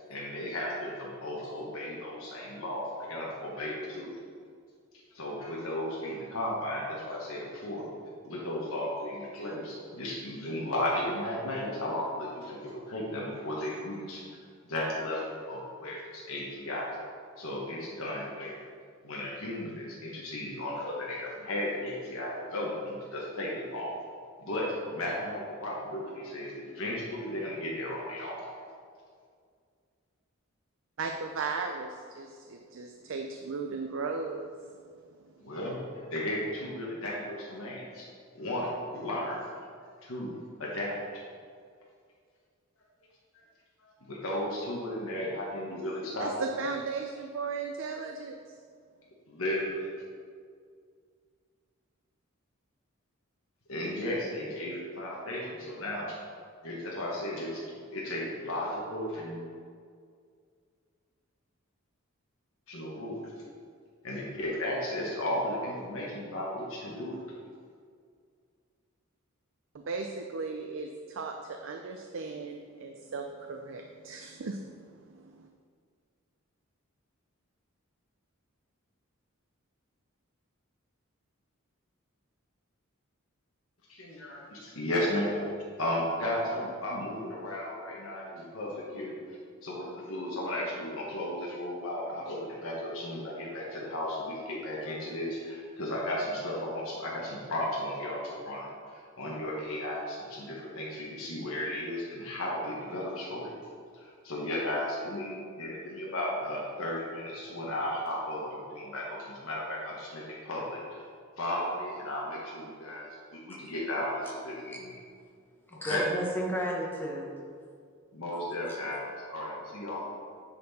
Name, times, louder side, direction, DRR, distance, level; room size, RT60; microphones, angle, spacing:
voice 1, 0.0-4.1 5.1-7.8 8.2-14.2 14.7-16.9 17.4-18.6 19.0-23.9 24.4-28.4 35.4-35.8 36.1-38.1 38.3-39.4 40.0-40.9 43.8-46.3 49.3-49.9 53.7-56.1 56.6-57.6 57.9-59.4 62.7-63.3 64.0-67.2 83.9-85.5 85.8-89.1 89.6-103.5 103.9-110.8 111.4-113.1 113.3-114.9 115.7-116.0 118.1-120.1, left 1 dB, 75° left, -4 dB, 1.3 m, -35 dB
voice 2, 31.0-34.5 46.2-48.4 69.7-75.5, right 4 dB, 65° right, 3 dB, 0.4 m, -36 dB
voice 3, 115.7-117.3 118.7-118.8, equal, 10° left, -2 dB, 1.0 m, -33 dB
10.0 x 4.3 x 4.2 m, 2.1 s
head